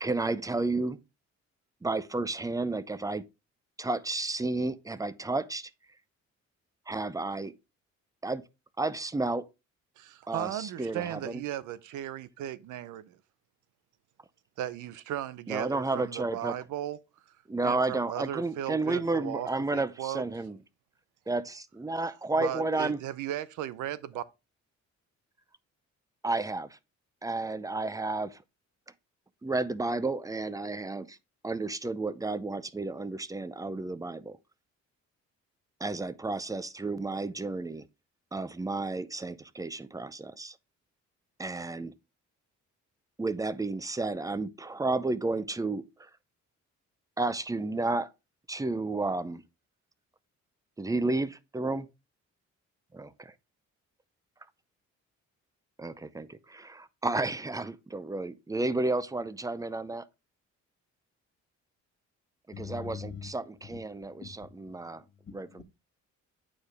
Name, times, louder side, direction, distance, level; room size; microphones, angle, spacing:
voice 1, 0.0-1.0 1.8-3.2 3.8-5.7 6.9-7.5 8.2-8.4 8.8-9.5 10.3-11.4 15.5-16.5 17.5-20.6 21.3-23.0 26.2-26.8 27.2-28.4 29.4-31.2 31.4-34.4 35.8-37.9 38.3-40.6 41.4-41.9 43.2-46.1 47.2-48.1 48.5-49.4 50.8-51.9 52.9-53.3 55.8-60.0 62.6-65.0 65.3-65.5, right 2 dB, 10° right, 0.6 m, -32 dB
voice 2, 10.0-13.2 14.6-17.0 17.6-20.3 22.4-24.2, right 12 dB, 80° right, 0.7 m, -36 dB
voice 3, 62.5-63.3 63.6-65.6, left 7 dB, 40° left, 1.4 m, -45 dB
8.7 x 4.8 x 3.5 m
cardioid pair, 90°, 30 cm